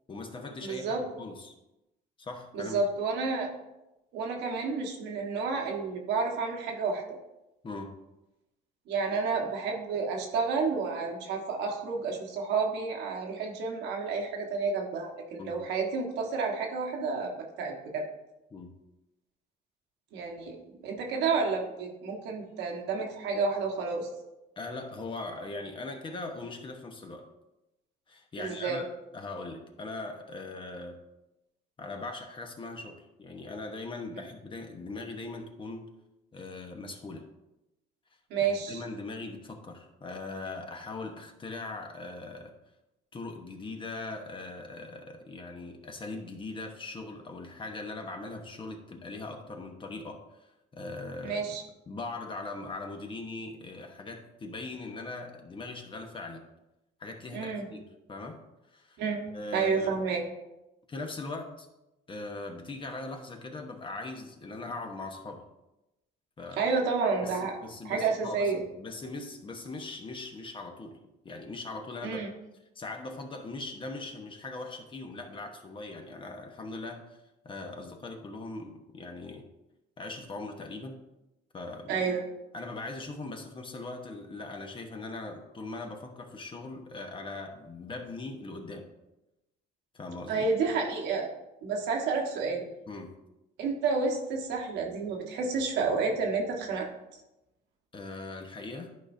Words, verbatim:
وما استفدتش اي حاجه بالظبط. خالص. صح كلامك. بالظبط. وانا وانا كمان مش من النوع اللي بعرف اعمل حاجة واحدة. امم. يعني انا بحب اشتغل ومش عارفة اخرج اشوف صحابي اروح الجيم اعمل اي حاجة تانية جنبها، لكن لو امم. حياتي مقتصرة على حاجة واحدة بكتئب بجد. امم. يعني انت كده ولا ب- ممكن تندمج في حاجة واحدة وخلاص؟ آه لا، هو يعني انا كده ومش كده في نفس الوقت. يعني ازاي؟ انا هقول لك انا آه انا بعشق حاجه اسمها شغل. يعني انا دايما مم. بحب داي... دماغي دايما تكون آه مسحوله. بحب ماشي. دايما دماغي بتفكر، آه احاول اخترع آه طرق جديده، آه آه، يعني اساليب جديده في الشغل، او الحاجه اللي انا بعملها في الشغل تبقى ليها اكتر من طريقه. آه ماشي. بعرض على على مديريني آه حاجات تبين ان انا دماغي شغاله فعلا، حاجات ليها امم. تاثير، فاهمه؟ امم. ايوه آه، فاهمك. في نفس الوقت آه، بتيجي عليا لحظة كده ببقى عايز إن أنا أقعد مع أصحابي. ف ايوه طبعا، ده بس ح- بس حاجة بس اه بس اساسية. بس مش بس مش مش مش على طول. يعني مش على طول. أنا امم. ببقى ساعات بفضل، مش ده مش مش حاجة وحشة فيهم، لا بالعكس والله. يعني أنا الحمد لله آه، أصدقائي كلهم يعني عشرة عمر تقريبا. ف ايوه. انا ببقى عايز اشوفهم، بس في نفس الوقت لا، انا شايف ان انا طول ما انا بفكر في الشغل آه، انا ببني لقدام. فاهم هي قصدي؟ دي حقيقة. بس عايز اسألك سؤال. مم. انت وسط السحلة دي ما بتحسش في اوقات ان انت اتخنقت؟ أه الحقيقة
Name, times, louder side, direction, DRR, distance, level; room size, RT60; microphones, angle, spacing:
voice 1, 0.1-1.5 2.2-2.8 7.6-8.0 15.4-15.6 18.5-18.7 24.6-27.3 28.1-28.8 29.1-31.0 31.8-35.9 36.3-37.3 38.4-42.6 43.1-50.2 50.7-51.6 51.9-56.5 57.0-57.8 58.1-58.4 58.7-59.0 59.3-60.0 60.9-61.7 62.1-65.5 66.4-66.7 67.2-68.5 68.8-71.0 71.2-72.2 72.7-77.2 77.4-79.5 80.0-81.0 81.5-82.0 82.5-88.9 89.9-90.5 92.9-93.1 97.9-98.9, left 3 dB, 30° left, 4 dB, 1.0 m, -40 dB
voice 2, 0.6-1.0 2.5-3.5 4.1-7.0 8.9-18.1 20.1-24.1 28.4-28.8 38.3-38.8 51.2-51.6 57.3-57.7 59.0-59.2 59.5-60.2 66.6-67.6 67.8-68.6 72.0-72.3 81.9-82.2 90.3-91.3 91.6-92.7 93.6-96.9, right 4 dB, 90° right, 1 dB, 1.4 m, -30 dB
11.5 x 5.0 x 2.7 m, 0.95 s
cardioid pair, 110°, 17 cm